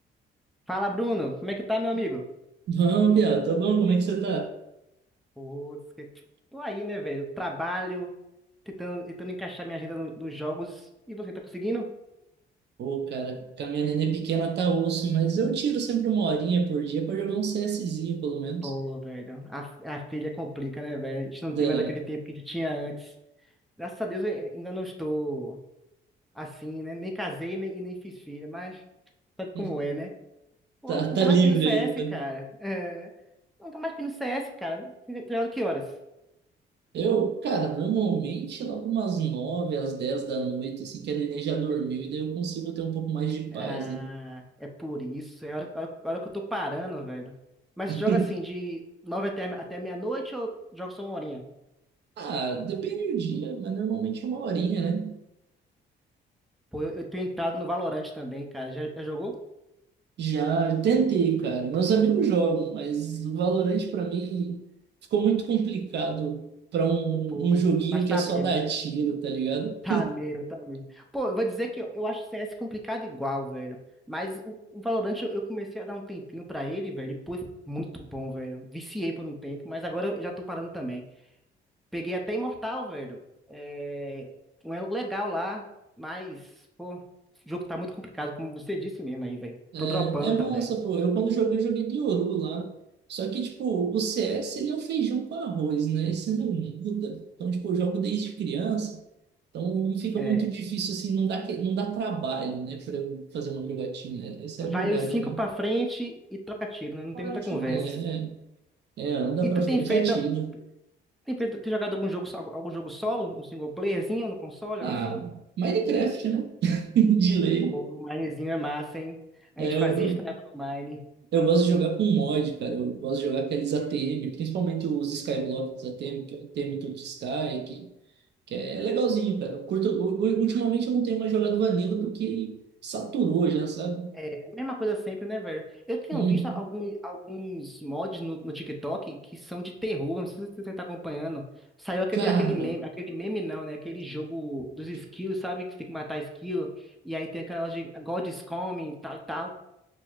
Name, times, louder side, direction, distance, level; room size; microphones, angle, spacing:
voice 1, 0.7-2.2 5.4-6.1 6.5-8.1 8.7-11.9 18.6-23.1 23.8-25.6 26.3-28.8 29.4-30.1 30.8-33.1 33.6-35.9 43.5-47.3 47.8-51.5 56.7-59.4 67.3-67.6 67.9-68.5 69.8-73.8 74.1-81.0 81.9-83.2 83.5-84.3 84.6-85.7 86.0-86.5 86.8-87.0 87.5-90.7 100.2-100.5 104.6-108.0 109.4-110.2 111.3-115.3 117.7-119.2 119.6-121.1 134.1-141.4 141.8-149.5, equal, ahead, 0.5 m, -33 dB
voice 2, 2.7-4.5 12.8-18.7 21.5-22.0 29.6-29.7 30.9-32.2 36.9-44.1 47.9-48.3 52.2-55.2 60.2-64.6 65.1-70.1 89.7-92.7 93.1-99.0 99.5-105.2 107.1-108.4 109.0-110.5 114.8-117.8 119.6-120.2 121.3-127.9 128.5-132.6 132.8-134.1 136.1-136.6 142.1-142.7, right 6 dB, 60° right, 0.5 m, -27 dB
6.0 x 2.1 x 2.3 m
cardioid pair, 90°, 20 cm